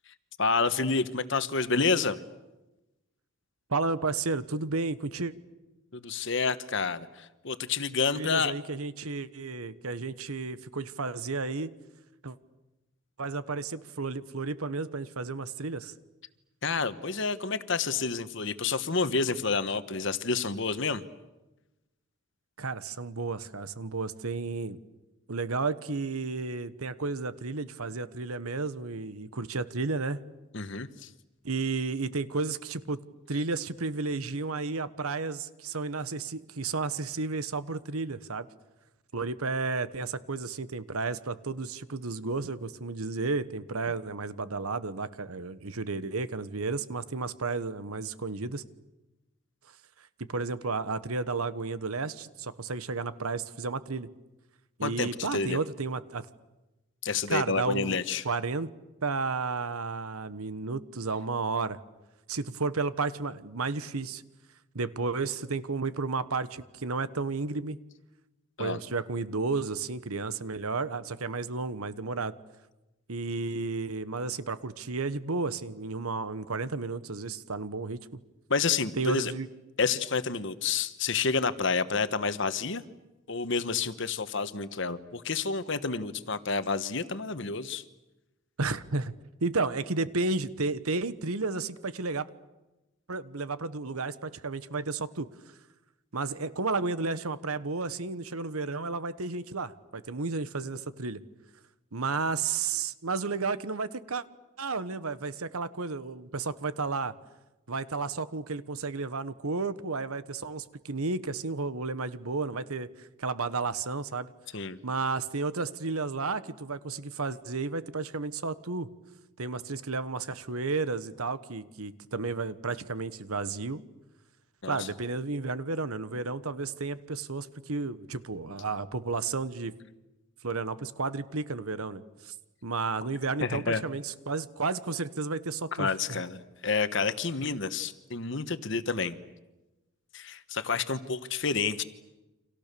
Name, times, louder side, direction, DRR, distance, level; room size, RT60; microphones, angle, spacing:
voice 1, 0.4-2.2 5.9-8.5 16.6-21.0 30.5-31.1 54.8-55.6 57.0-58.2 68.6-68.8 78.5-79.3 79.8-82.8 83.3-87.8 114.5-114.8 124.6-124.9 133.4-133.8 135.8-139.2 140.1-141.8, left 4 dB, 55° left, 12 dB, 1.3 m, -29 dB
voice 2, 3.7-5.3 8.1-11.7 12.2-12.4 13.2-15.9 22.6-24.8 25.3-30.2 31.4-33.0 33.3-38.5 39.1-48.6 50.3-54.1 54.8-56.3 57.3-58.7 59.0-61.8 62.3-64.2 64.7-67.8 68.6-72.3 73.1-78.2 79.0-79.5 88.6-89.1 89.4-92.3 93.1-95.3 96.1-101.2 101.9-104.2 104.6-107.1 107.7-114.3 114.8-118.9 119.4-123.8 124.7-129.7 130.4-132.3 132.6-136.2, right 3 dB, 85° right, 15 dB, 1.2 m, -32 dB
30.0 x 26.5 x 6.9 m, 1.0 s
head